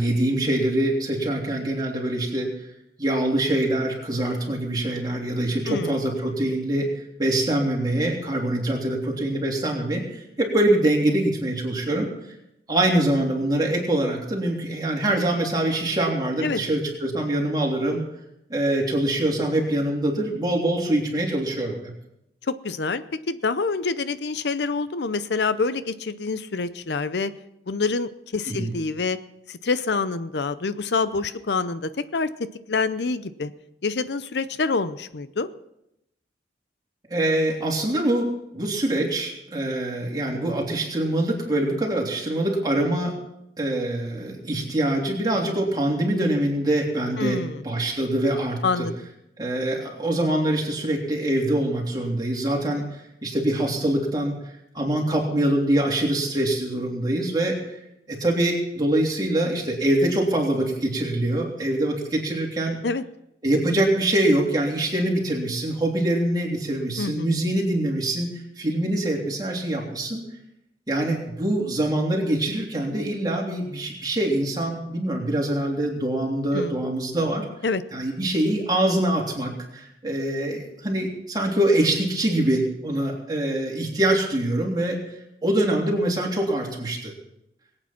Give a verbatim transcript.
Yediğim şeyleri seçerken genelde böyle işte yağlı şeyler, kızartma gibi şeyler ya da işte çok Hımm. fazla proteinli beslenmemeye, karbonhidrat ya da proteinli beslenmemeye hep böyle bir dengede gitmeye çalışıyorum. Aynı zamanda bunlara ek olarak da mümkün yani her zaman mesela bir şişem vardır. Evet. Dışarı çıkıyorsam yanıma alırım. Eee, çalışıyorsam hep yanımdadır. Bol bol su içmeye çalışıyorum hep. Çok güzel. Peki daha önce denediğin şeyler oldu mu? Mesela böyle geçirdiğin süreçler ve bunların Hı hı. kesildiği ve stres anında, duygusal boşluk anında tekrar tetiklendiği gibi yaşadığın süreçler olmuş muydu? Eee, aslında bu bu süreç, eee, yani bu atıştırmalık, böyle bu kadar atıştırmalık arama, eee, ihtiyacı birazcık o pandemi döneminde bende Hımm. başladı ve arttı. Anladım. Eee, o zamanlar işte sürekli evde olmak zorundayız. Zaten işte bir hastalıktan aman kapmayalım diye aşırı stresli durumdayız ve e, tabii dolayısıyla işte evde çok fazla vakit geçiriliyor. Evde vakit geçirirken Evet. e, yapacak bir şey yok. Yani işlerini bitirmişsin, hobilerini Hı bitirmişsin, hı. müziğini dinlemişsin, filmini seyretmişsin, her şeyi yapmışsın. Yani bu zamanları geçirirken de illa bir bir ş bir şey insan bilmiyorum biraz herhâlde doğamda Hımm. doğamızda var. Evet. Yani bir şeyi ağzına atmak, eee, hani sanki o eşlikçi gibi ona, eee, ihtiyaç duyuyorum ve o dönemde bu mesela çok artmıştı.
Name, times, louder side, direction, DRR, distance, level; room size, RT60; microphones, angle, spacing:
voice 1, 0.0-2.5 3.0-6.9 7.2-12.1 12.7-18.0 18.5-21.9 28.5-28.7 37.1-43.1 43.6-48.9 49.4-52.8 53.2-54.3 54.7-57.8 58.1-62.8 63.4-68.3 68.6-70.2 70.9-77.4 77.9-85.0 85.4-87.1, right 1 dB, 20° right, -2 dB, 3.2 m, -24 dB
voice 2, 5.7-6.0 16.4-16.6 22.5-27.3 27.7-29.2 29.5-32.3 32.7-33.5 33.8-35.5 47.2-47.6 48.6-48.9 62.8-63.0 67.0-67.3 76.5-76.8 77.6-77.8, left 4 dB, 70° left, 14 dB, 0.6 m, -26 dB
21.0 x 8.8 x 5.9 m, 0.82 s
head